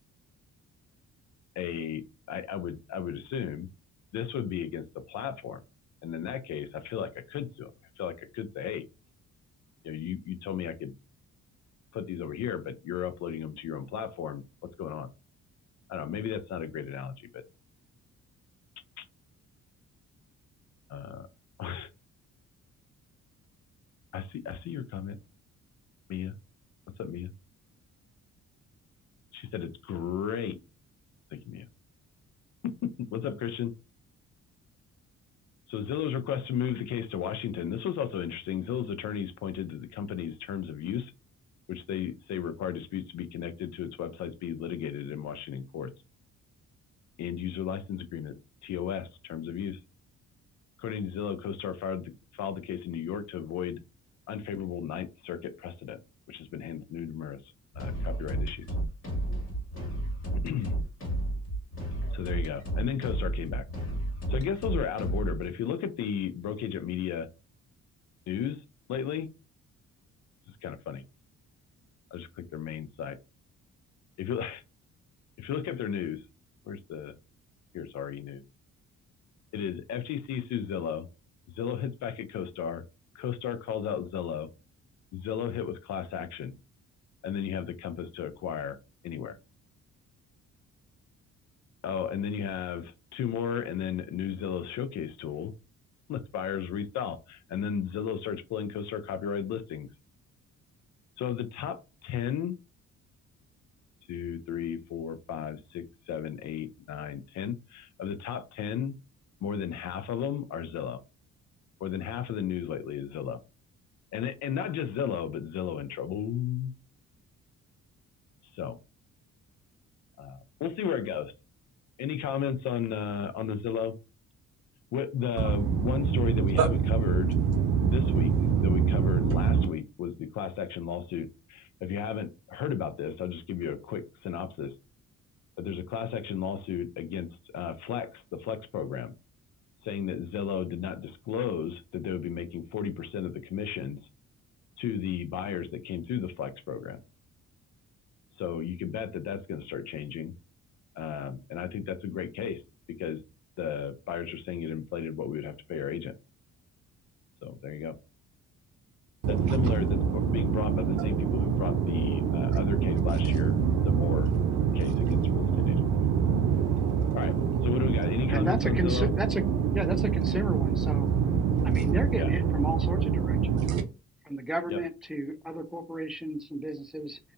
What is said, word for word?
a, I, I would, I would assume this would be against the platform. And in that case, I feel like I could sue them. I feel like I could say, hey, you know, you, you told me I could put these over here, but you're uploading them to your own platform. What's going on? I don't know, maybe that's not a great analogy, but uh, I see I see your comment, Mia. What's up, Mia? She said it's great. Thank you, Mia. What's up, Christian? So Zillow's request to move the case to Washington. This was also interesting. Zillow's attorneys pointed to the company's terms of use, which they say require disputes to be connected to its websites be litigated in Washington courts. End user license agreement, T O S, terms of use. According to Zillow, CoStar filed the, filed the case in New York to avoid unfavorable Ninth Circuit precedent, which has been handled numerous uh, copyright issues. So there you go. And then CoStar came back. So I guess those are out of order, but if you look at the Broke Agent Media news lately, this is kind of funny. I'll just click their main site. If you if you look at their news, where's the, here's R E News. It is F T C sues Zillow, Zillow hits back at CoStar, CoStar calls out Zillow, Zillow hit with class action, and then you have the compass to acquire anywhere. Oh, and then you have two more, and then new Zillow showcase tool lets buyers restyle, and then Zillow starts pulling CoStar copyright listings. So the top ten, two, three, four, five, six, seven, eight, nine, ten, of the top ten, more than half of them are Zillow. More than half of the news lately is Zillow. And, it, and not just Zillow, but Zillow in trouble. So uh, we'll see where it goes. Any comments on uh, on the Zillow? What, the one story that we haven't covered this week, that we covered last week, was the class action lawsuit. If you haven't heard about this, I'll just give you a quick synopsis. But there's a class action lawsuit against uh, Flex, the Flex program, saying that Zillow did not disclose that they would be making forty percent of the commissions to the buyers that came through the Flex program. So you can bet that that's going to start changing. Um, and I think that's a great case because the buyers are saying it inflated what we would have to pay our agent. So there you go. That's similar, that's being brought by the same people who brought the uh, other case last year, the Moore case against real estate agents. All right, so what do we got? Any and that's a consu that's a yeah, that's a consumer one. So I mean, they're getting yeah. hit from all sorts of directions, from the government yep. to other corporations and businesses.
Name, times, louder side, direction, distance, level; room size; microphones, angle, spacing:
voice 1, 1.6-3.7 4.1-5.6 6.0-7.7 8.0-8.8 9.8-10.9 11.9-14.4 14.8-15.1 15.9-17.4 19.0-19.1 20.9-21.3 21.6-21.9 24.1-25.2 26.1-26.4 27.0-27.3 29.3-30.6 31.3-31.7 32.6-33.7 35.7-41.1 41.7-45.9 47.2-48.4 48.6-49.8 50.8-53.8 54.3-56.0 56.3-57.4 57.8-58.6 60.4-60.7 62.1-63.6 64.3-67.3 68.3-68.6 68.9-69.3 70.6-71.0 72.1-73.2 74.2-74.6 75.4-76.2 76.7-77.1 77.7-78.4 79.5-81.1 81.5-82.8 83.1-84.5 85.1-86.6 87.2-88.8 89.0-89.4 91.8-95.5 96.1-99.9 101.2-102.6 104.1-108.9 109.4-111.0 111.8-113.4 114.1-116.7 118.5-118.8 120.2-121.3 122.0-124.0 124.9-127.4 127.8-128.3 128.6-134.7 135.6-137.3 137.5-139.1 139.8-144.0 144.8-147.0 148.4-150.3 151.0-152.6 153.0-153.2 153.6-156.1 157.4-157.9 159.3-163.5 163.8-164.3 164.7-165.8 167.1-167.3 167.6-169.2 172.2-172.3 174.7-174.8, left 8 dB, 65° left, 0.5 m, -34 dB
sound 1, 57.7-65.5, right 1 dB, 45° left, 1.6 m, -32 dB
voice 2, 125.4-129.7 159.2-173.8, right 7 dB, 80° right, 0.6 m, -26 dB
voice 3, 168.1-169.4 169.7-171.1 171.6-173.8 174.2-177.2, equal, ahead, 0.3 m, -33 dB
2.6 x 2.5 x 2.5 m
cardioid pair, 90°, 30 cm